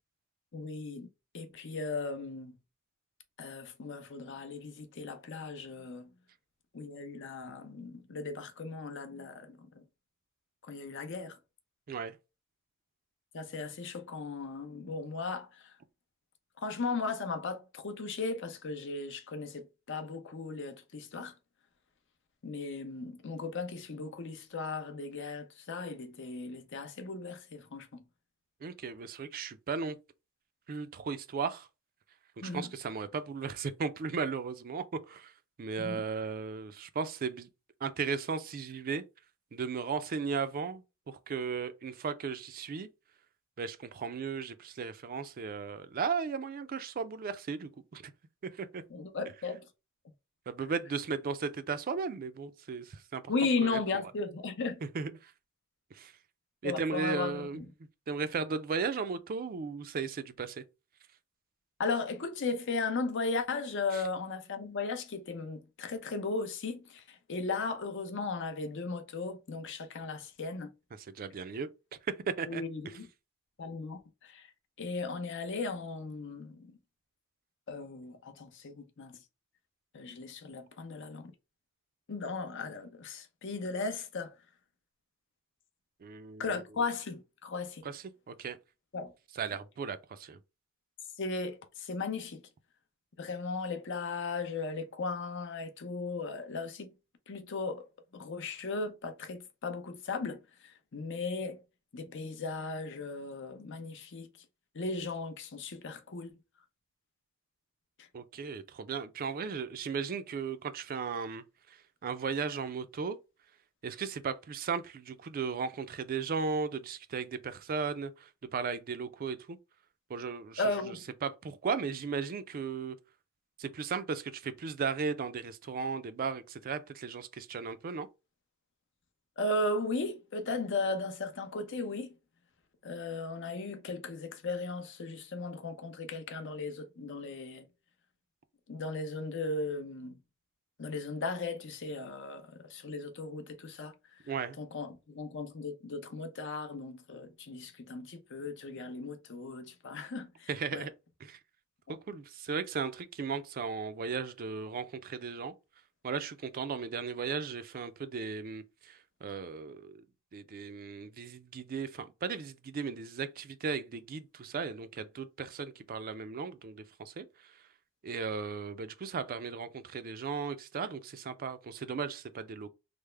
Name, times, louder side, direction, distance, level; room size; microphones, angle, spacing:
voice 1, 0.5-1.1 1.3-2.5 3.4-6.1 6.7-9.6 10.6-11.4 13.3-15.5 16.6-21.3 22.4-28.0 32.4-32.7 35.8-36.0 48.9-49.7 53.3-54.8 56.6-57.6 61.8-70.7 72.5-73.1 73.6-74.5 74.8-76.7 77.7-79.2 79.9-81.3 82.1-84.3 86.4-87.8 88.9-89.1 91.2-92.4 93.2-96.9 97.3-97.9 98.1-101.6 101.9-104.3 104.7-106.3 120.6-121.0 129.4-132.1 132.8-137.6 138.7-140.2 140.8-143.9 144.6-150.9, left 3 dB, 60° left, 0.7 m, -36 dB
voice 2, 28.6-30.0 30.7-31.7 32.4-35.3 35.6-37.5 37.8-39.0 39.5-42.9 43.6-48.1 48.6-48.8 50.5-53.2 53.7-54.0 54.8-55.3 55.9-56.1 56.6-57.6 58.1-60.6 63.9-64.0 71.0-71.7 72.1-72.9 86.0-86.6 87.8-88.6 89.3-90.4 108.1-111.4 112.0-113.2 113.8-119.6 120.1-121.0 121.2-123.0 123.6-128.1 144.3-144.6 150.5-150.9 151.2-151.4 151.9-155.5 156.0-160.0 160.3-167.3 168.0-172.7, right 5 dB, 45° right, 0.4 m, -36 dB
3.4 x 2.0 x 3.2 m
head